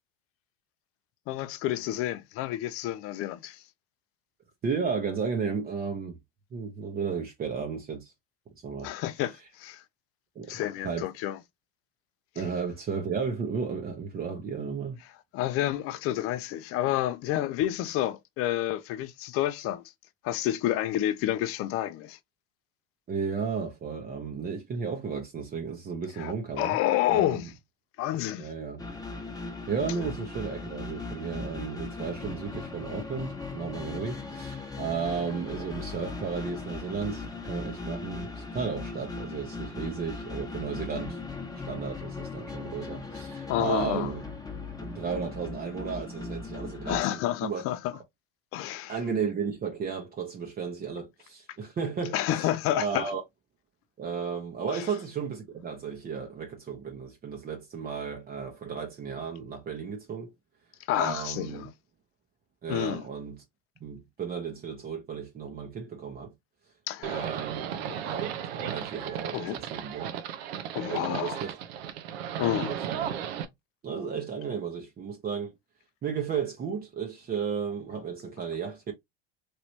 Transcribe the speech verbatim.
Na Max, gut dich zu sehen. Na, wie geht's dir in Neuseeland? Ja, ganz angenehm. Ähm, hm, relativ spät abends jetzt. Was haben wir? Same hier in Halb, Tokio. äh, halb zwölf. Ja, wie viel Uhr, äh, wie viel Uhr habt ihr nochmal? Ah, wir haben acht Uhr. dreißig. Aber ja, wie ist es so? Äh, verglichen zu Deutschland. Hast dich gut eingelebt? Wie lange bist du schon da eigentlich? Ja, voll. Ähm, nee, ich bin hier aufgewachsen, deswegen ist es so ein bisschen Homecoming. Oh, Ähm, Wahnsinn. ja, ja. Ja, nee, das ist schön eigentlich. Also ich bin hier ähm, so zwei Stunden südlich von Auckland, Maunganui. Ähm, also im Surfparadies Neuseelands kann man echt machen. Ist eine kleinere Stadt, also jetzt nicht riesig, aber für Neuseeland Standard ist es dann schon größer. Ah. Ähm, dreihunderttausend Einwohner, also es hält sich alles in Grenzen. Super angenehm, wenig Verkehr, trotzdem beschweren sich alle. Äh, ähm, aber es hat sich schon ein bisschen geändert, seit ich hier weggezogen bin. Also ich bin das letzte Mal äh, vor dreizehn Jahren nach Berlin gezogen. Ach, sicher. Ähm, ja, Hm. und bin dann jetzt wieder zurück, weil ich noch mal ein Kind bekommen habe. Ähm, Relativ Oh, jetzt haben wir oh, im wow. August. Hm. Und das ist echt angenehm. Also ich muss sagen, mir gefällt es gut. Ich ähm, habe jetzt eine kleine Yacht hier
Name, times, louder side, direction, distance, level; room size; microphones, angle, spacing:
voice 1, 1.3-3.6 8.8-9.8 10.5-11.4 15.3-19.8 20.2-22.2 26.2-27.5 28.0-28.5 43.5-44.1 46.8-48.0 48.5-48.9 52.1-53.0 54.7-54.8 60.9-61.7 62.7-63.0 66.9-67.3 67.9-68.0 69.3-69.6 70.7-71.4 72.4-72.8, left 13 dB, 45° left, 0.5 m, -29 dB
voice 2, 4.6-6.2 6.5-8.1 8.6-8.9 10.4-11.1 12.3-15.0 23.1-26.8 27.1-27.4 28.4-28.8 29.7-41.2 41.6-44.2 44.9-47.6 48.9-52.5 52.7-53.2 54.0-60.3 60.9-61.7 62.6-63.4 63.8-66.3 67.0-70.1 70.9-71.5 72.3-73.2 73.8-75.5 76.0-78.9, right 6 dB, 30° right, 0.8 m, -34 dB
sound 1, 28.8-47.0, left 3 dB, 10° left, 1.1 m, -38 dB
Livestock farm animals working animals, 67.0-73.4, right 9 dB, 70° right, 0.6 m, -35 dB
3.1 x 3.0 x 2.7 m
hypercardioid pair, 85°, 32 cm